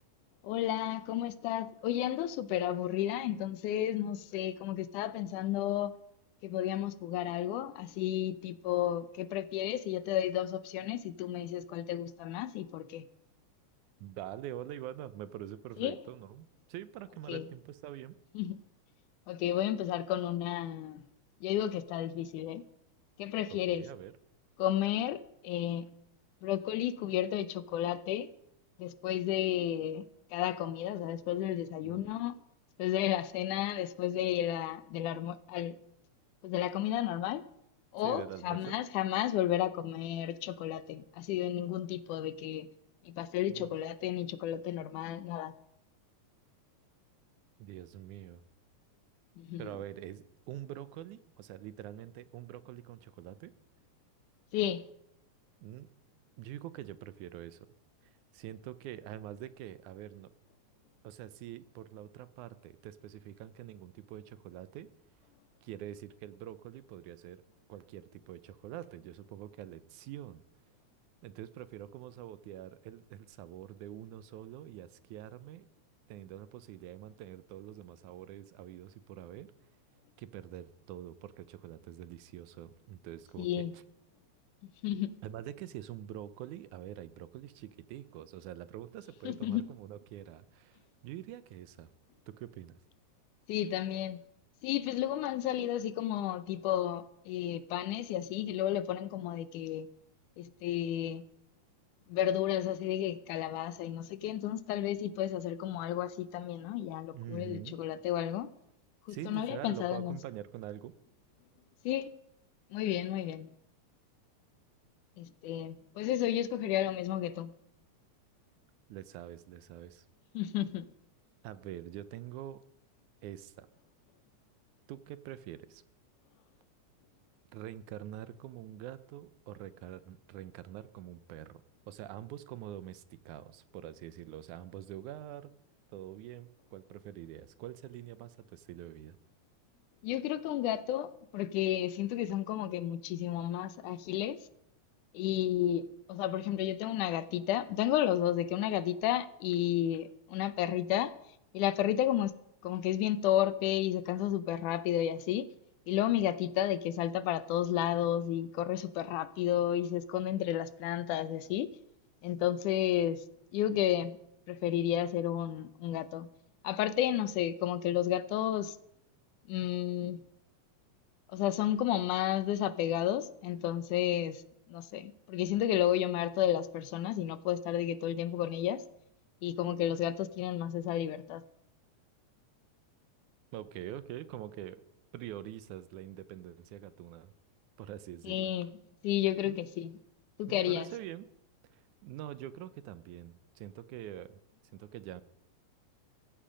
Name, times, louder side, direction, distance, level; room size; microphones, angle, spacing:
voice 1, 0.4-5.9 6.4-13.0 15.8-16.0 17.3-17.5 18.4-18.6 19.3-21.0 21.4-22.6 23.2-23.9 24.6-25.9 26.4-28.3 28.8-30.0 30.3-32.4 32.8-35.8 36.4-37.5 37.9-42.7 43.1-45.5 49.4-49.7 54.5-54.8 83.4-83.7 84.8-85.2 89.2-89.6 93.5-94.2 94.6-99.9 100.4-101.2 102.1-108.5 109.1-110.2 111.9-112.1 112.7-113.5 115.2-117.5 120.3-120.8 140.0-144.4 145.1-151.1 151.5-152.3 152.6-155.5 155.9-161.7 162.2-163.2 163.5-164.2 164.5-166.3 166.6-168.8 169.5-170.2 171.3-174.4 174.7-178.9 179.4-181.4 188.2-188.7 189.0-190.0 190.4-190.9, left 12 dB, 90° left, 2.3 m, -32 dB
voice 2, 14.0-18.2 23.5-24.2 31.8-32.2 38.0-38.7 43.5-43.7 47.6-48.4 49.6-53.5 55.6-55.9 56.4-57.7 58.0-60.3 61.0-64.9 65.6-67.4 67.7-70.4 71.2-75.7 76.1-79.5 80.2-83.8 85.2-91.9 92.3-92.8 107.1-107.8 109.1-110.9 118.9-120.1 121.4-122.6 123.2-123.7 124.9-125.8 127.5-135.5 135.9-139.2 183.5-184.8 185.1-187.3 187.8-188.5 189.4-189.7 190.5-191.3 191.6-194.4 194.7-195.2, right 12 dB, 85° right, 2.2 m, -45 dB
15.5 x 15.0 x 5.1 m
omnidirectional pair, 3.5 m